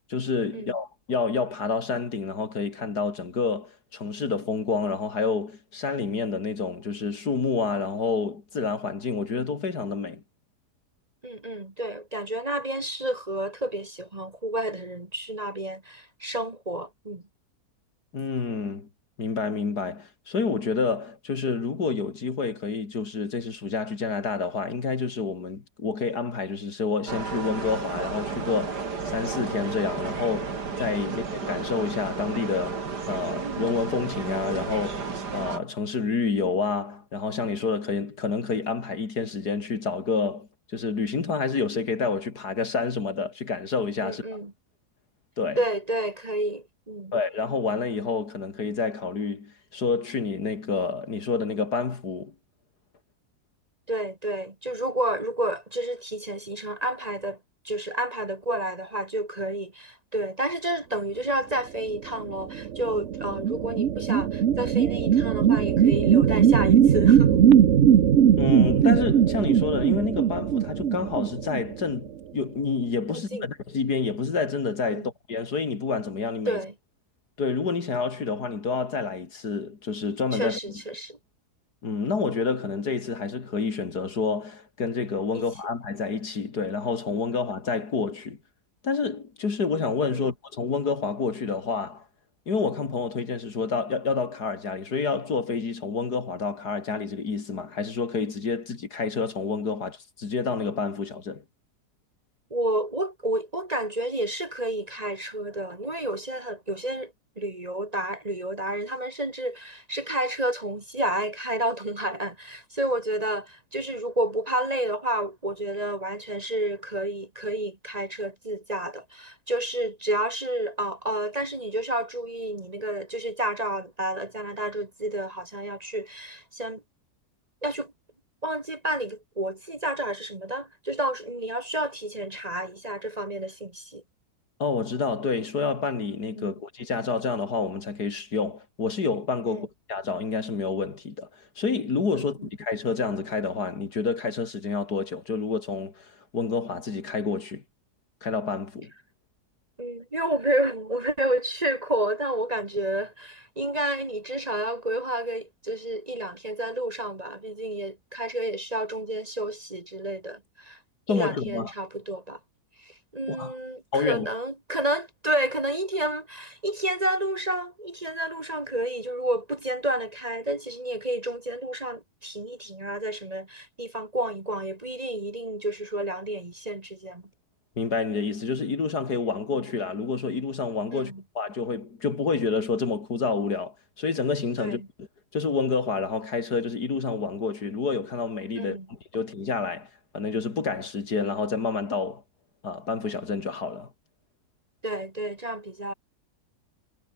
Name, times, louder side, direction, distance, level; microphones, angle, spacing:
voice 1, 0.1-10.2 18.1-18.9 19.2-32.8 33.1-44.2 45.4-45.6 47.1-52.3 68.4-76.6 77.4-80.6 81.8-88.4 88.8-92.0 92.5-101.4 134.6-141.3 141.6-147.6 148.2-148.9 161.1-161.7 163.3-163.5 163.9-164.3 177.8-185.1 185.3-189.9 190.1-192.2 192.6-193.9, left 5 dB, 75° left, 3.1 m, -28 dB
voice 2, 11.2-17.2 31.0-31.2 44.0-44.5 45.6-47.1 53.9-57.4 57.6-67.5 73.1-73.5 74.9-75.1 76.5-76.7 80.3-81.2 90.1-90.3 102.5-126.8 127.6-127.9 128.4-134.0 136.4-136.5 139.5-139.7 142.1-142.5 149.8-160.8 161.1-162.4 162.8-177.2 180.9-181.2 184.6-184.9 188.6-188.9 194.8-195.9, right 1 dB, 25° right, 1.9 m, -30 dB
sound 1, 27.1-35.6, right 5 dB, 80° right, 3.3 m, -32 dB
sound 2, 62.3-72.1, right 9 dB, 50° right, 1.0 m, -20 dB
omnidirectional pair, 1.7 m